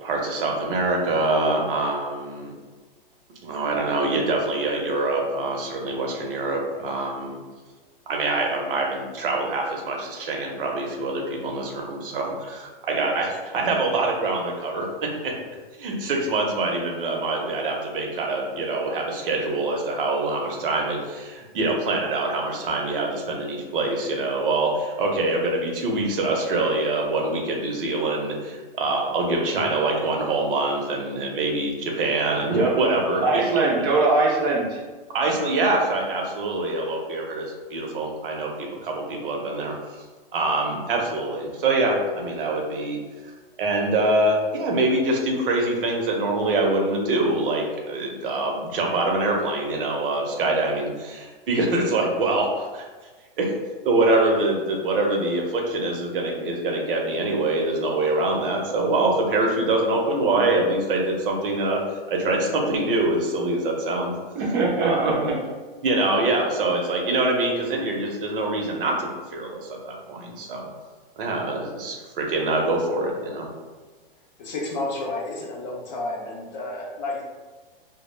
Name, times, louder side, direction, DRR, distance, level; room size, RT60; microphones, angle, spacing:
voice 1, 0.0-2.5 3.4-7.4 8.1-15.3 15.8-33.4 35.1-40.0 40.3-43.0 43.2-43.3 43.6-52.8 53.4-53.5 53.8-61.8 62.1-64.1 64.8-65.3 65.8-70.7 71.2-73.5, right 2 dB, 65° right, 0 dB, 0.7 m, -24 dB
voice 2, 33.2-34.8 64.4-65.3, right 3 dB, 25° right, -3 dB, 0.4 m, -21 dB
voice 3, 74.4-77.2, left 2 dB, 45° left, -2 dB, 0.5 m, -31 dB
2.3 x 2.1 x 3.1 m, 1.3 s
hypercardioid pair, 150°, 29 cm